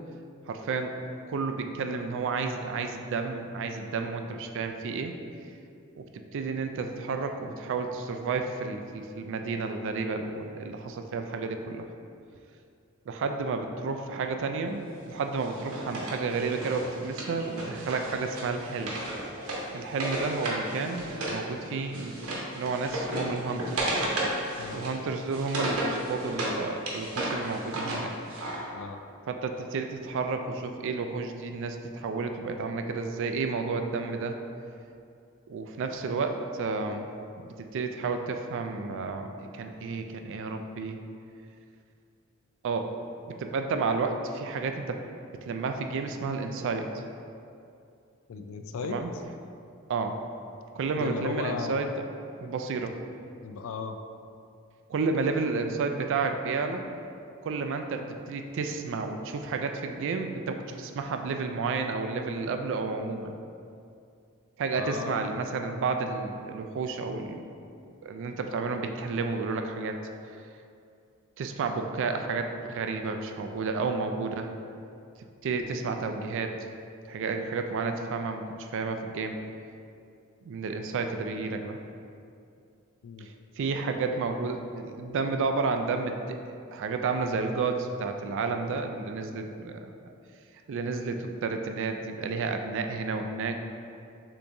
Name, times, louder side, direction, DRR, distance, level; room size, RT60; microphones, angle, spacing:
voice 1, 0.5-0.9 1.3-5.1 6.0-6.1 6.3-11.9 13.1-19.0 19.7-24.0 24.7-28.1 29.3-34.4 35.5-37.1 37.4-39.3 39.5-41.0 42.6-42.9 43.3-45.0 45.4-46.9 48.8-49.1 49.5-49.6 49.9-50.2 50.8-52.1 52.4-53.0 54.9-56.8 57.4-63.4 64.6-67.5 68.0-70.0 71.4-74.5 75.4-76.6 77.1-78.5 78.7-79.4 80.5-81.8 83.2-89.9 90.7-93.6, right 4 dB, 60° right, 6 dB, 0.3 m, -31 dB
Wood, 15.4-21.4 21.7-26.6 26.9-28.6, right 1 dB, 85° right, 0.9 m, -33 dB
voice 2, 48.3-49.0 50.9-51.8 53.4-54.0 64.7-65.3 83.0-83.3, left 5 dB, 65° left, 7 dB, 0.3 m, -35 dB
6.8 x 2.9 x 2.6 m, 2.5 s
head